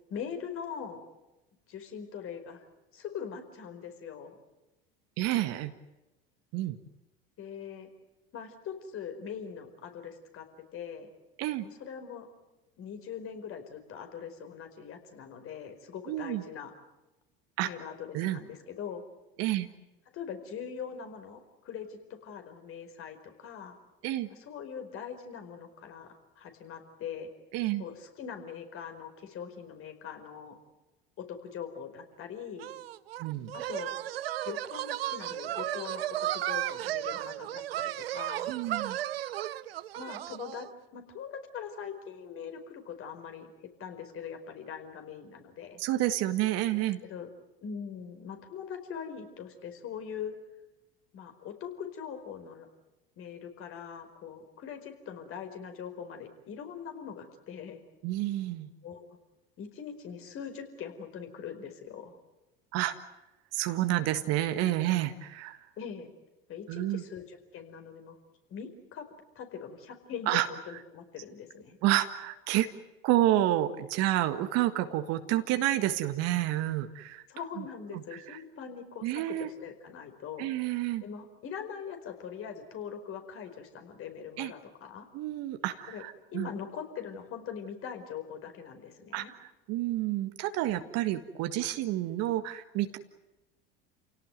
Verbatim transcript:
メールの受信トレイがすぐ埋まっちゃうんですよ。ええ。うん。で、まあ、一つメインのアドレス使ってて、ええ。もうそれはもうにじゅうねんぐらいずっとアドレス同じやつなので、すごく大うん。事なメールアドあ、レスなんですうん。けど、ええ。例えば重要なもの、クレジットカードの明細とか、ま、ええ。そういう大事なものから始まって、ええ。こう好きなメーカーの化粧品のメーカーのお得情報だったり、うん。あと、旅行が好きなので、旅行のお得情報が見れる中だったりとか、うん。まあ、友だま、友達から最近メール来ることあんまり減ったんですけど、やっぱり ライン がメインなので。そうですよね。ええええ。けど、うーん、ま、友達はいいとして、そういう、まあ、お得情報のメールから、こうクレジットの大事な情報までいろんなものが来て、うーん。もういちにちに数十件ほんとに来るんですよ。あ、そうなんですね。ええええ。ええ、ま、いちんちうん。数十件なので、もうみっか経てばもうひゃっけん以上ほんとにあ、待ってるんですね。わ、結構、じゃあ、うかうかこう放っておけないですよね。うん。そうなんでとす。頻繁にこう削除ねしていかないえ。ええと。でええ。も、いらないやつはとりあえず登録は解除したので、メルえ、マガとか。うん、あ、だから今うん。残ってるのはほんとに見たい情報だけなんですあ、ね。うーん、ただやっぱりご自身のみた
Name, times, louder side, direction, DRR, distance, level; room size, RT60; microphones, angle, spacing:
voice 1, 0.1-1.0 1.7-2.7 2.9-4.4 7.4-7.9 8.3-10.5 10.7-11.1 11.6-12.3 12.8-16.7 17.6-19.0 20.1-23.8 24.3-27.3 27.8-30.6 31.2-32.7 33.5-34.0 34.4-36.0 36.3-38.5 40.0-43.5 43.8-45.8 47.0-47.3 47.6-50.4 51.1-52.7 53.2-57.8 58.8-59.1 59.6-62.2 65.8-66.1 66.5-68.2 68.5-71.8 77.3-80.5 81.0-85.1 85.9-86.0 86.3-89.3, left 7 dB, 45° left, 7 dB, 4.8 m, -42 dB
voice 2, 5.2-5.7 6.5-6.8 11.4-11.7 16.1-16.4 17.6-17.7 18.1-18.4 19.4-19.7 24.0-24.3 27.5-27.8 33.2-33.5 38.5-39.0 45.8-47.0 58.0-58.7 62.7-63.0 63.5-65.6 66.7-67.0 70.3-70.5 71.8-72.7 73.0-77.2 77.9-78.0 79.0-79.5 80.4-81.0 84.4-84.5 85.1-86.5 89.1-89.3 89.7-93.0, right 14 dB, 55° right, 8 dB, 1.7 m, -29 dB
sound 1, 32.6-40.7, right 13 dB, 80° right, 0.8 m, -34 dB
29.0 x 17.5 x 9.4 m, 1.0 s
hypercardioid pair, 80°, 29 cm